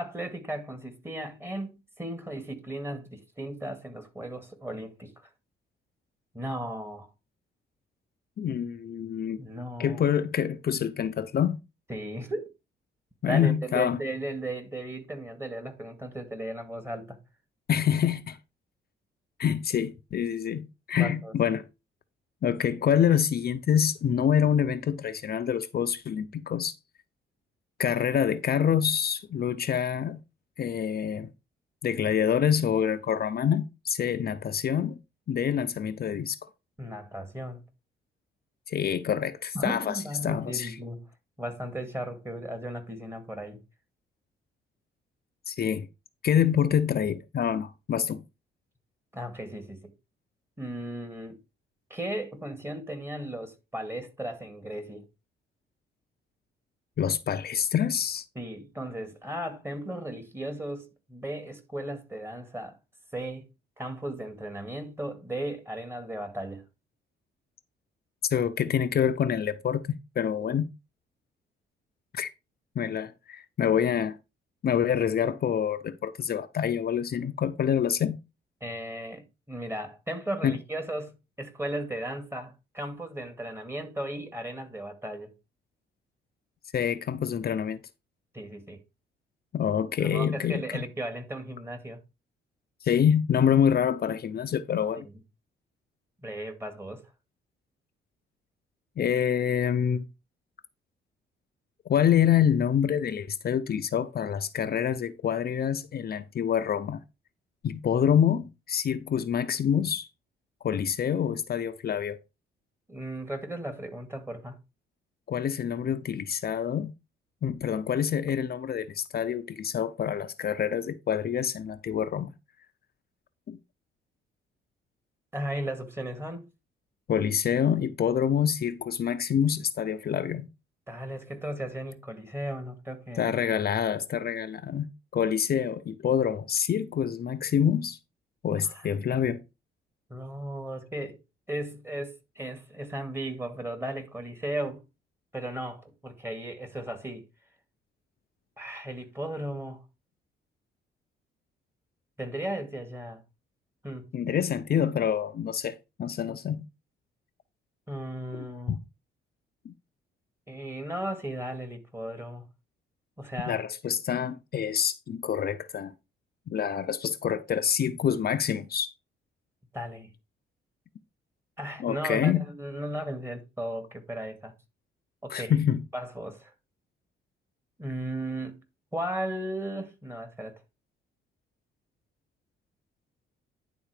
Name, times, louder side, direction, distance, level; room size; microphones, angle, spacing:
voice 1, 0.0-5.3 6.3-7.1 9.4-10.0 11.9-12.5 13.3-17.2 20.9-21.3 36.8-37.6 39.5-41.1 41.4-43.6 49.1-49.9 50.6-51.4 51.9-55.1 58.4-62.8 63.1-63.5 63.8-66.6 78.6-85.3 88.3-88.8 90.0-92.0 94.9-95.2 96.2-97.0 112.9-114.6 125.3-126.5 130.9-133.3 138.6-138.9 140.1-141.2 141.5-144.9 145.3-147.3 148.6-149.8 152.2-153.2 153.8-154.1 157.9-158.8 160.5-162.4 163.2-163.6 169.7-170.1 171.6-174.5 175.2-175.6 175.9-176.5 177.8-178.6 178.9-180.6, right 1 dB, 10° right, 2.2 m, -36 dB
voice 2, 8.4-9.4 9.8-11.6 13.2-14.0 17.7-18.4 19.4-21.7 22.4-26.7 27.8-30.2 30.6-31.3 31.8-35.0 35.3-36.5 38.7-40.8 45.5-45.9 46.2-48.2 57.0-58.2 68.3-70.7 72.1-72.3 72.8-74.2 74.6-78.2 80.4-80.6 86.7-87.8 89.5-90.8 92.8-95.1 99.0-100.0 101.9-107.0 107.6-110.1 110.6-112.2 115.3-116.9 117.4-122.3 123.5-123.6 127.1-130.5 133.2-138.0 138.4-139.4 154.1-156.7 158.7-158.8 159.6-159.7 163.5-165.9 166.5-168.9 171.8-172.5 175.3-175.8, left 8 dB, 50° left, 0.7 m, -26 dB
10.5 x 3.9 x 5.0 m
cardioid pair, 90°, 20 cm